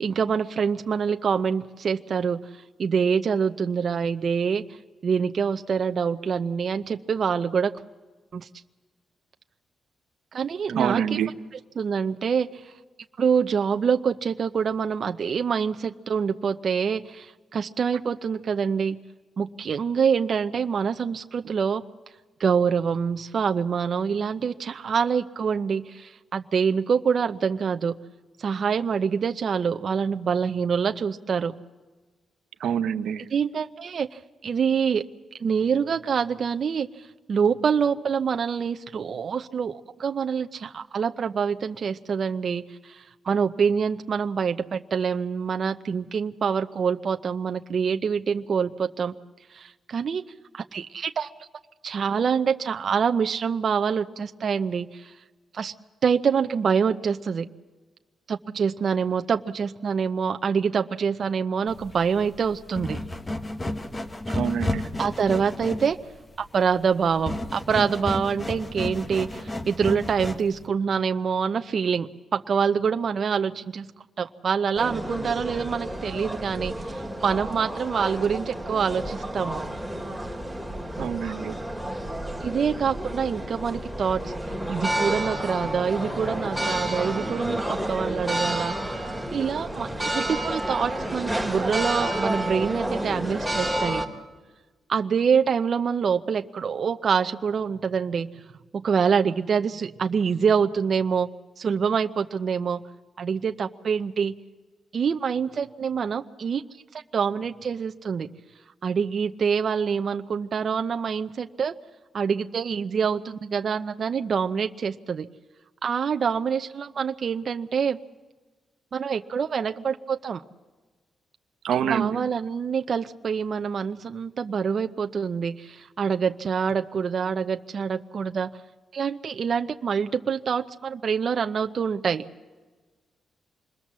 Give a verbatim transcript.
ఇంకా మన ఫ్రెండ్స్ మనల్ని కామెంట్స్ చేస్తారు. "ఇదే చదువుతుందిరా, ఇదే దీనికే వస్తాయిరా డౌట్‌లన్నీ" అని చెప్పి వాళ్ళు కూడా కామెంట్స్ చే కానీ అవునండి. నాకేమనిపిస్తుందంటే, ఇప్పుడు జాబ్‌లోకొచ్చాక కూడా మనం అదే మైండ్‌సెట్‌తో ఉండిపోతే కష్టమైపోతుంది కదండీ! ముఖ్యంగా ఏంటంటే, మన సంస్కృతిలో గౌరవం, స్వాభిమానం ఇలాంటివి చాలా ఎక్కువండి. అది దేనికో కూడా అర్థం కాదు. సహాయం అడిగితే చాలు వాళ్ళని బలహీనుల్లా చూస్తారు. అవునండి. ఇదేంటంటే, ఇది నేరుగా కాదు గానీ, లోపల లోపల మనల్ని స్లో స్లోగా మనల్ని చాలా ప్రభావితం చేస్తదండి. మన ఒపీనియన్స్ మనం బయట పెట్టలేం. మన థింకింగ్ పవర్ కోల్పోతాం. మన క్రియేటివిటీని కోల్పోతాం. కానీ అదే టైంలో మనకి చాలా అంటే చాలా మిశ్రమ భావాలొచ్చేస్తాయండి. ఫస్ట్ అయితే మనకి భయమొచ్చేస్తది. తప్పు చేస్తున్నానేమో, తప్పు చేస్తున్నానేమో, అడిగి తప్పు చేశానేమో అని ఒక భయమైతే వస్తుంది. అవునండి. ఆ తర్వాతయితే అపరాధ భావం. అపరాధ భావం అంటే ఇంకేంటి, ఇతరుల టైం తీసుకుంటున్నానేమో అన్న ఫీలింగ్. పక్క వాళ్ళది గూడా మనమే ఆలోచించేసుకుంటాం. వాళ్ళలా అనుకుంటారో లేదో మనకు తెలీదు కానీ, మనం మాత్రం వాళ్ళ గురించి ఎక్కువ ఆలోచిస్తాము. అవునండి. ఇదే కాకుండా ఇంకా మనకి థాట్స్, ఇది కూడా నాకు రాదా? ఇది కూడా నాకు రాదా? ఇది కూడా నేను పక్క వాళ్ళనడగాలా? ఇలా మల్టిపుల్ థాట్స్ మన బుర్రలో మన బ్రెయిన్‌నయితే డ్యామేజ్ చేస్తాయి. అదే టైంలో మన లోపల ఎక్కడో ఒక ఆశ కూడా ఉంటదండి. ఒకవేళ అడిగితే అది సు అది ఈజీ అవుతుందేమో, సులభమైపోతుందేమో, అడిగితే తప్పేంటి? ఈ మైండ్‌సెట్‌ని మనం ఈ మైండ్‌సెట్ డామినేట్ చేసేస్తుంది. అడిగితే వాళ్ళేమనుకుంటారో అన్న మైండ్‌సెట్, అడిగితే ఈజీ అవుతుంది గదా! అన్నదాన్ని డామినేట్ చేస్తది. ఆ డామినేషన్‌లో మనకేంటంటే, మనం ఎక్కడో వెనకబడిపోతాం. ఈ అవునండి. భావాలన్నీ కలిసిపోయి మన మనసంతా బరువైపోతుంది. అడగచ్చా? అడగకూడదా? అడగచ్చా? అడగకూడదా? ఇలాంటి ఇలాంటి మల్టిపుల్ థాట్స్ మన బ్రెయిన్‌లో రన్ అవుతూ ఉంటాయి.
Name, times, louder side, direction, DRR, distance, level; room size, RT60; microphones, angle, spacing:
voice 1, 0.0-2.4 2.8-4.6 5.0-7.8 8.3-8.5 10.3-11.0 11.8-12.7 13.2-19.0 19.4-21.8 22.4-28.0 28.4-31.5 33.3-35.0 35.4-49.1 49.5-50.2 50.5-51.5 51.8-55.1 55.5-55.7 56.0-57.5 58.3-63.0 65.0-66.0 66.4-73.9 74.2-79.6 82.4-84.3 84.7-88.7 89.3-94.0 94.9-98.3 98.7-101.3 101.6-102.8 103.2-104.4 104.9-106.6 106.9-108.3 108.8-111.8 112.1-115.3 115.8-118.0 118.9-120.4 121.8-128.5 128.9-132.2, right 6 dB, 55° right, 6 dB, 0.7 m, -26 dB
voice 2, 10.8-11.3 32.6-33.2 64.3-64.9 81.0-81.6 121.6-122.2, right 8 dB, 85° right, 11 dB, 0.8 m, -26 dB
sound 1, 61.7-70.6, left 1 dB, 20° left, 1.2 m, -32 dB
sound 2, 74.8-94.1, right 1 dB, 5° left, 2.6 m, -30 dB
26.5 x 21.0 x 7.4 m, 1.3 s
cardioid pair, 105°, 0 cm